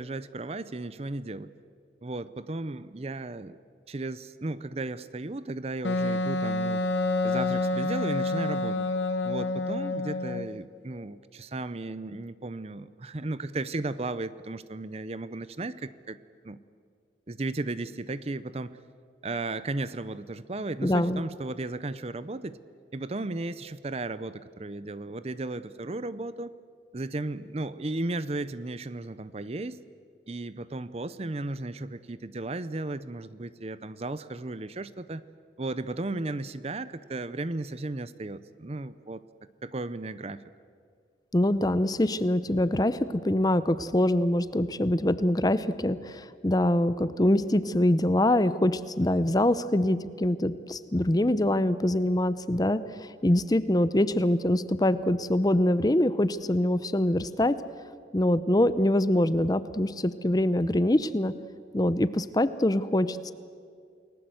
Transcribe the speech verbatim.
лежать в кровати и ничего не делать. Вот, потом я через ну, когда я встаю, тогда я уже иду там, ну, завтрак себе делаю и начинаю работать. Вот, потом где-то, ну, к часам, я н не помню, ну, как-то всегда плавает, потому что у меня я могу начинать как как, ну, с девяти до десяти, так и потом, э, конец работы тоже плавает. Но Да. суть в том, что вот я заканчиваю работать, и потом у меня есть еще вторая работа, которую я делаю. Вот я делаю эту вторую работу, затем, ну, и и между этим мне еще нужно там поесть, и потом после мне нужно еще какие-то дела сделать, может быть, я там в зал схожу или еще что-то. Вот, и потом у меня на себя как-то времени совсем не остается. Ну, вот так такой у меня график. Ну да, насыщенный у тебя график, и понимаю, как сложно может вообще быть в этом графике. Да, как-то уместить свои дела, и хочется, да, и в зал сходить, и какими-то с другими делами позаниматься, да. И действительно, вот вечером у тебя наступает какое-то свободное время, и хочется в него всё наверстать, ну вот, но невозможно, да, потому что всё-таки время ограничено, ну вот, и поспать тоже хочется.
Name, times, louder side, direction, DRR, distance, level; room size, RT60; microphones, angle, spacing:
voice 1, 0.0-1.5 2.0-3.6 3.9-6.9 7.2-8.9 9.2-16.2 16.4-16.6 17.3-18.8 19.2-22.6 22.9-26.5 26.9-29.8 30.3-35.2 35.6-39.2 39.6-40.4, right 2 dB, 35° right, 15 dB, 0.7 m, -35 dB
Wind instrument woodwind instrument, 5.8-10.5, left 2 dB, 85° left, 1.3 m, -28 dB
voice 2, 20.8-21.2 41.3-57.6 58.1-61.3 61.7-63.3, left 1 dB, 20° left, 14 dB, 0.7 m, -24 dB
29.0 x 19.5 x 7.9 m, 2.2 s
head